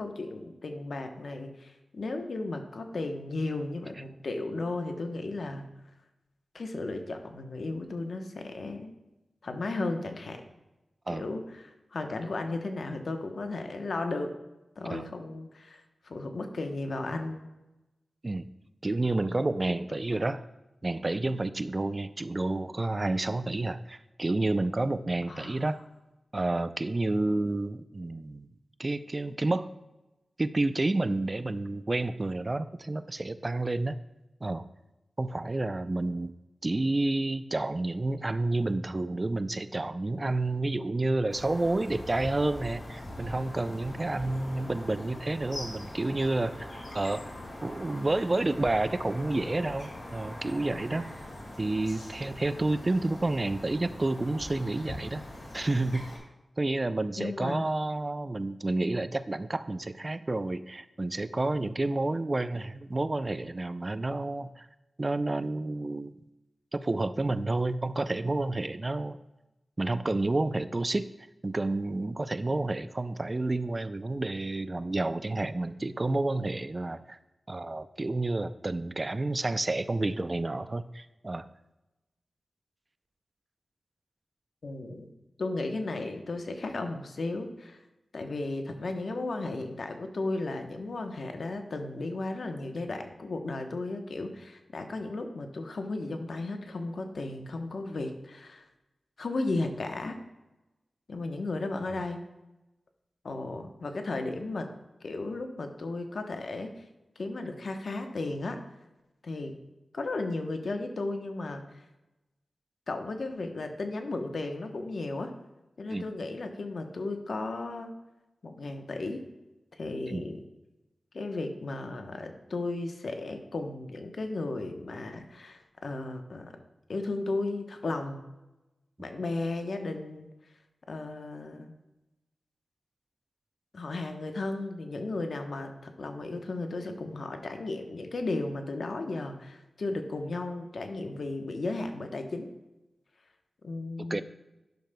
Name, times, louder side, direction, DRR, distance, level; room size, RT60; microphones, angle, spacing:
voice 1, 0.0-5.7 6.5-8.9 9.4-10.4 11.1-14.3 14.8-17.5 20.1-20.2 25.3-25.7 57.2-57.7 84.6-85.1 85.4-87.8 88.1-98.6 99.2-100.2 101.1-102.2 103.2-104.7 105.0-106.7 107.2-108.6 109.2-109.5 109.9-111.6 112.9-115.3 115.8-117.9 118.4-119.2 119.7-120.4 121.1-126.5 126.9-128.2 129.0-130.3 130.9-131.7 133.7-142.5 143.6-144.2, left 2 dB, 75° left, 5 dB, 0.9 m, -35 dB
voice 2, 18.8-20.4 20.8-25.8 26.3-28.5 28.8-29.8 30.4-34.0 34.4-34.7 35.2-36.3 36.6-46.7 46.9-47.3 47.6-51.1 51.6-55.2 55.5-56.1 56.6-64.7 65.0-66.2 66.7-69.2 69.8-71.1 71.4-77.2 77.5-81.5 101.9-102.0 115.9-116.0 120.1-120.2 144.0-144.2, right 2 dB, 40° right, 13 dB, 0.4 m, -30 dB
Birds and Crows, 41.3-56.2, left 1 dB, 55° left, 2.1 m, -42 dB
10.5 x 6.6 x 2.2 m, 1.0 s
cardioid pair, 40°, 0 cm